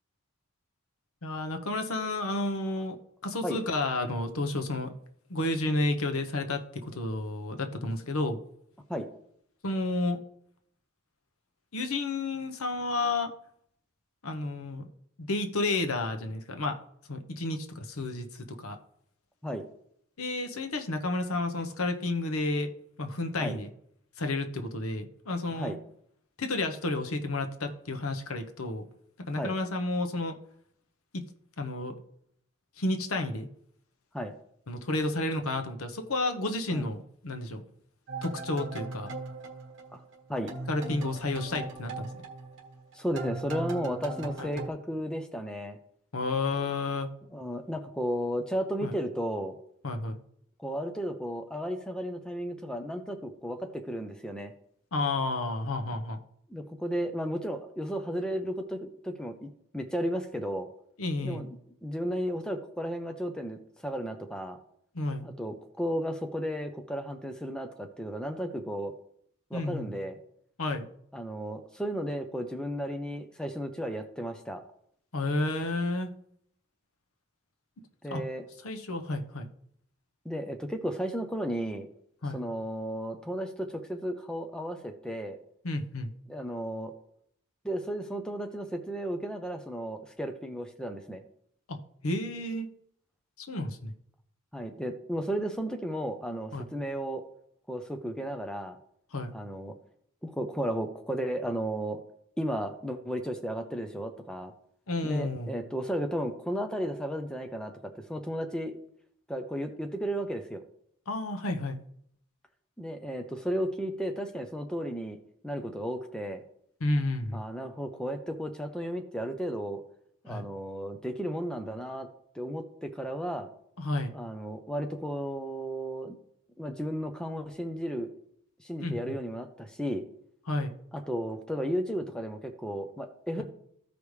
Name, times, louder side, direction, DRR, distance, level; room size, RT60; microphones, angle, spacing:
voice 1, 1.2-3.0 3.2-4.9 5.3-8.4 9.6-10.2 11.7-13.3 14.2-14.9 15.2-16.8 17.1-18.8 20.2-22.7 23.0-23.7 24.2-25.8 26.4-28.9 29.3-30.4 31.1-31.2 31.6-32.0 32.8-33.5 34.7-37.6 38.2-39.1 40.7-42.1 44.4-44.5 46.1-47.1 48.8-48.9 49.8-50.2 54.9-56.2 61.0-61.4 64.9-65.3 69.5-69.9 70.6-70.9 75.1-76.1 78.1-78.2 78.6-79.5 82.2-82.4 85.6-86.1 91.7-92.7 93.4-93.9 96.5-96.6 99.1-99.3 104.9-105.5 111.1-111.8 116.8-117.4 120.3-120.5 123.8-124.1 128.8-129.1 130.5-130.7, left 2 dB, 80° left, 6 dB, 1.0 m, -31 dB
sound 1, 38.1-40.2 40.5-44.7, right 2 dB, 55° right, 1.3 m, -39 dB
voice 2, 42.9-45.8 47.3-49.5 50.6-54.5 56.5-60.7 61.2-61.5 61.8-64.6 65.2-68.9 69.5-70.2 71.1-74.6 78.0-78.4 80.2-81.9 82.3-85.4 86.3-86.9 87.6-91.2 94.5-97.2 97.7-98.8 99.3-99.7 100.2-102.0 102.4-104.5 105.0-108.8 109.3-110.6 112.8-115.2 115.4-116.4 117.3-119.8 120.2-122.1 122.3-123.5 124.1-126.2 126.6-128.1 128.6-130.0 130.9-133.4, equal, 5° left, 5 dB, 0.6 m, -34 dB
14.5 x 5.1 x 3.2 m, 0.69 s
head